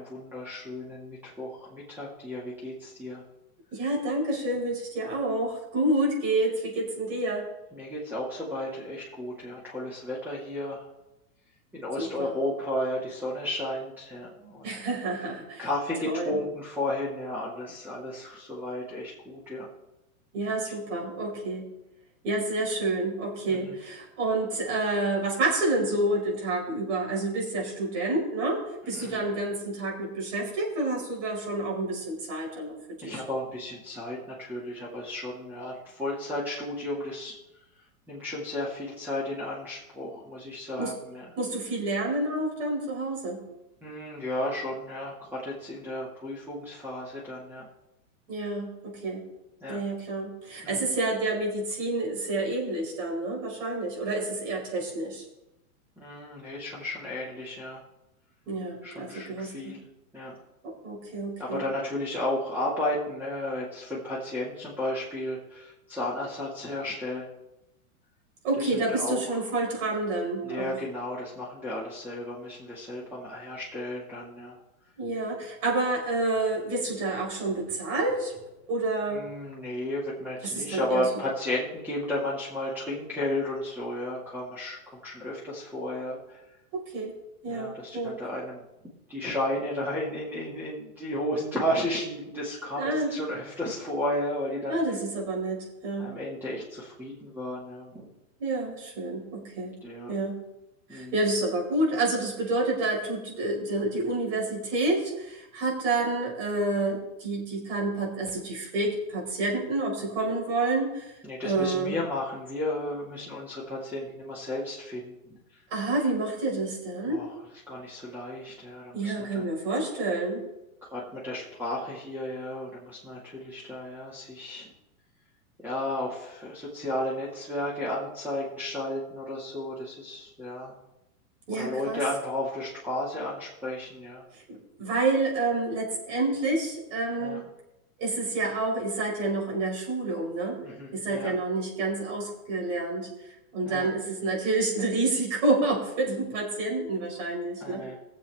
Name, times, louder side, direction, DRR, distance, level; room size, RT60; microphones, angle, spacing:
voice 1, 0.0-3.2 7.7-10.9 11.7-14.7 15.1-15.2 15.6-19.7 23.5-23.7 28.9-29.2 33.0-37.3 38.1-41.3 43.8-47.7 49.6-49.8 50.6-50.9 56.0-57.8 58.8-59.8 60.1-60.4 61.4-67.3 68.6-69.5 70.4-74.6 79.1-86.4 87.5-88.6 89.1-94.8 96.0-98.1 99.8-100.1 100.9-101.1 111.2-115.4 117.0-117.4 117.7-119.5 120.9-124.7 125.6-130.7 131.5-134.2 137.2-137.4 140.6-141.4 143.7-143.9 147.6-148.0, left 1 dB, 5° right, -6 dB, 2.0 m, -33 dB
voice 2, 3.7-7.5 12.0-12.3 14.6-15.7 16.0-16.4 20.3-21.7 22.2-32.7 33.0-33.2 40.8-40.9 41.4-43.4 48.3-49.2 49.7-55.2 58.5-59.8 60.6-61.6 68.4-70.8 75.0-78.4 78.7-79.2 80.4-81.1 86.7-87.1 87.4-88.2 92.7-93.1 94.7-96.1 98.4-99.8 100.1-100.4 100.9-111.1 111.4-111.9 115.7-117.2 118.9-120.4 131.5-132.0 134.3-137.4 138.0-140.6 140.9-143.1 143.5-147.8, right 2 dB, 55° right, -2 dB, 5.0 m, -29 dB
18.5 x 7.4 x 3.5 m, 0.92 s
hypercardioid pair, 140°, 43 cm